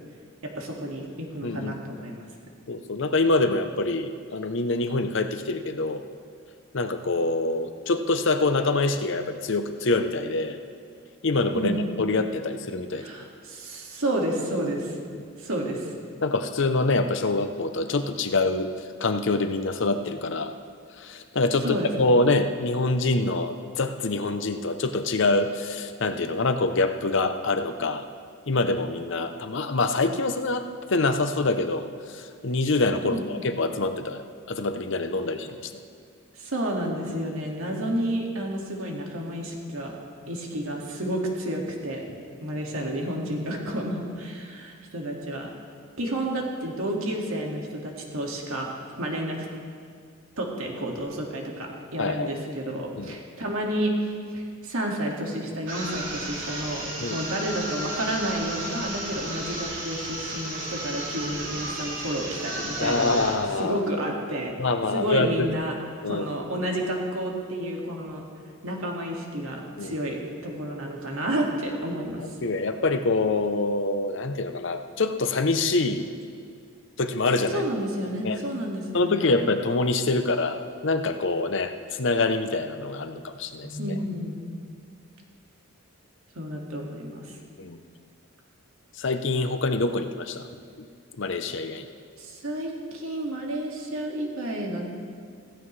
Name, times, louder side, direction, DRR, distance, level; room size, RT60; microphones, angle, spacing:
voice 1, 0.6-2.2 11.6-11.8 12.9-15.0 15.4-15.9 21.6-22.1 33.0-33.4 36.4-39.9 40.3-42.0 42.4-45.5 46.0-48.7 49.0-49.4 50.4-64.5 64.9-68.2 68.6-72.2 77.5-79.4 83.6-84.4 86.4-87.4 92.2-94.9, right 1 dB, 75° right, -1 dB, 2.1 m, -30 dB
voice 2, 1.4-1.7 2.7-6.0 6.7-10.6 11.2-11.7 12.0-13.0 15.1-15.2 16.2-18.7 19.0-20.5 21.0-28.0 28.5-31.9 32.1-35.7 52.0-52.3 53.0-53.1 57.0-57.2 62.8-63.8 64.6-65.5 66.0-66.3 69.8-70.0 72.4-76.1 77.0-77.6 78.2-78.4 78.9-83.7 87.6-87.8 89.0-90.5 91.2-91.9, left 3 dB, 55° left, 8 dB, 0.7 m, -25 dB
sound 1, 55.7-63.4, right 1 dB, 60° right, 4.2 m, -34 dB
15.5 x 15.0 x 3.3 m, 2.2 s
head